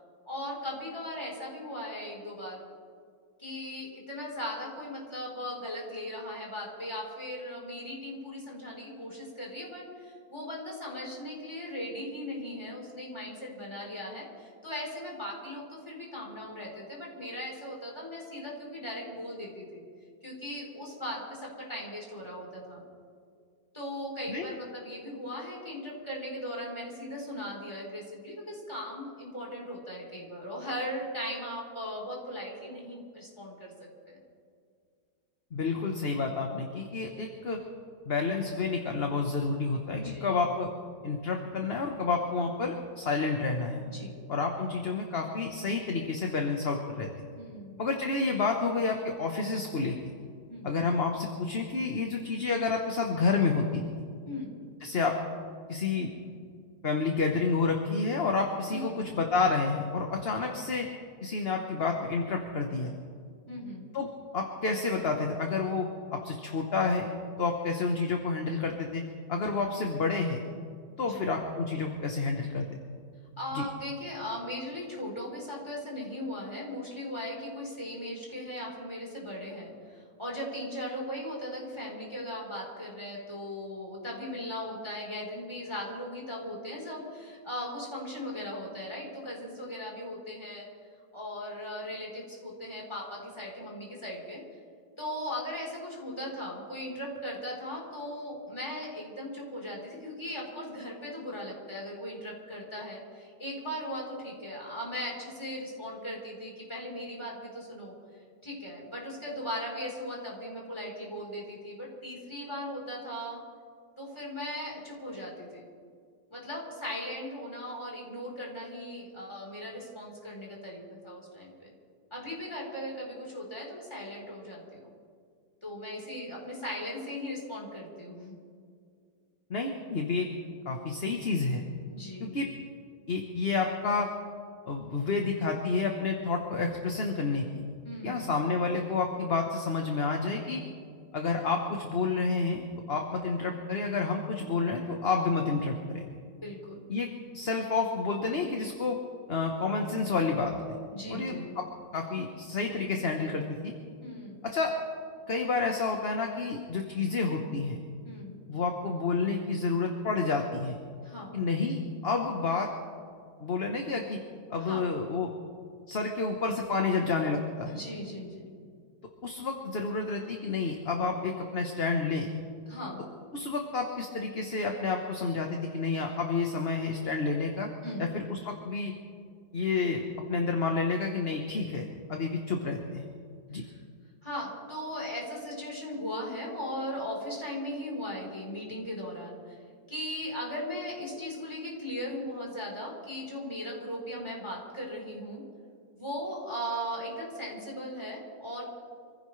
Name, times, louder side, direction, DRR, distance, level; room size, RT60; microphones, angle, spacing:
voice 1, 0.3-2.6 3.4-19.8 20.2-22.8 23.7-34.2 40.0-40.4 43.8-44.2 47.3-47.8 50.5-50.8 54.2-54.5 58.7-59.1 63.5-63.9 71.0-71.3 73.4-90.7 91.1-94.4 95.0-107.9 108.4-113.4 114.0-115.6 116.3-121.7 122.1-124.9 125.6-128.4 131.9-132.4 137.8-138.4 146.4-146.9 150.9-151.6 154.0-154.4 158.0-158.4 161.0-161.4 164.6-164.9 167.7-168.5 172.7-173.1 177.8-178.1 183.6-183.7 184.2-189.6 189.9-195.4 195.9-198.6, left 1 dB, 15° left, -4 dB, 4.0 m, -38 dB
voice 2, 35.5-37.6 38.1-40.7 41.0-43.8 44.3-47.1 47.8-50.0 50.6-54.0 54.8-55.2 55.7-56.1 56.8-60.9 61.2-62.9 63.9-64.1 64.3-67.1 67.4-70.4 71.0-72.6 73.5-73.6 129.5-130.3 130.6-131.6 132.2-132.5 133.1-134.1 134.7-137.6 138.0-140.6 141.1-146.0 146.9-147.1 147.3-149.0 149.3-150.5 151.1-151.6 151.9-153.7 154.4-154.7 155.3-157.8 158.5-160.7 161.3-162.7 163.4-164.2 164.5-165.3 165.9-167.8 169.2-172.3 173.3-177.7 178.0-178.9 179.5-180.0 180.3-183.0 183.5-183.6, left 4 dB, 40° left, 2 dB, 1.2 m, -29 dB
27.0 x 15.5 x 3.3 m, 2.2 s
omnidirectional pair, 1.9 m